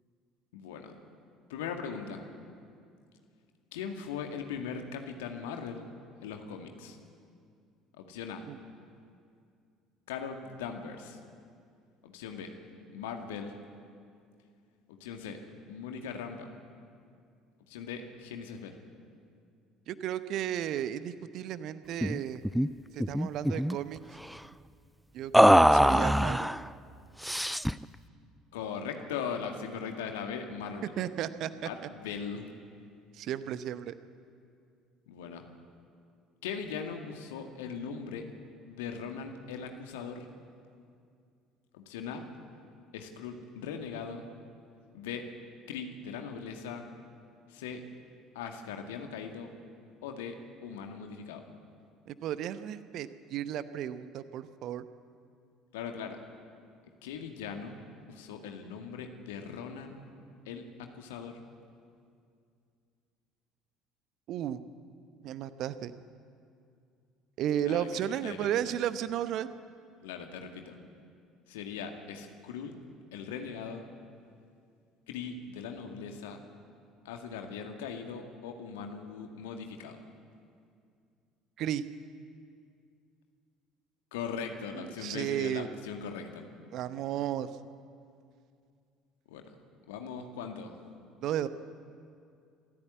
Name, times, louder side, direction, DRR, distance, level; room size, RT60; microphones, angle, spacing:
voice 1, 0.5-1.0 1.5-2.3 3.7-5.9 6.2-7.0 8.0-8.4 10.1-11.2 12.0-12.6 12.9-13.5 14.9-15.4 15.7-16.5 17.7-18.7 28.5-30.9 31.6-32.5 35.1-35.5 36.4-38.2 38.7-40.3 41.7-42.2 42.9-44.3 44.9-45.3 45.7-46.9 47.5-47.8 48.3-49.5 50.0-51.4 55.7-56.2 57.0-57.8 58.1-60.0 60.5-60.7 60.9-61.4 67.7-68.7 70.0-70.8 71.5-72.8 73.1-73.9 75.1-76.4 77.0-80.0 84.1-86.4 89.3-89.4 89.9-90.7, left 6 dB, 65° left, 4 dB, 2.1 m, -39 dB
voice 2, 19.9-22.4 22.9-24.0 25.1-26.5 31.0-31.5 33.1-33.9 52.1-54.8 64.3-64.6 65.2-65.9 67.4-69.5 81.6-81.8 84.7-85.7 86.7-87.5 91.2-91.5, right 11 dB, 50° right, 14 dB, 0.9 m, -34 dB
sound 1, 22.0-22.2 22.4-22.7 23.0-23.8 25.3-26.6 27.2-27.8, equal, ahead, 0.5 m, -22 dB
26.0 x 14.5 x 8.3 m, 2.4 s
figure-of-eight pair, 60°, 0 cm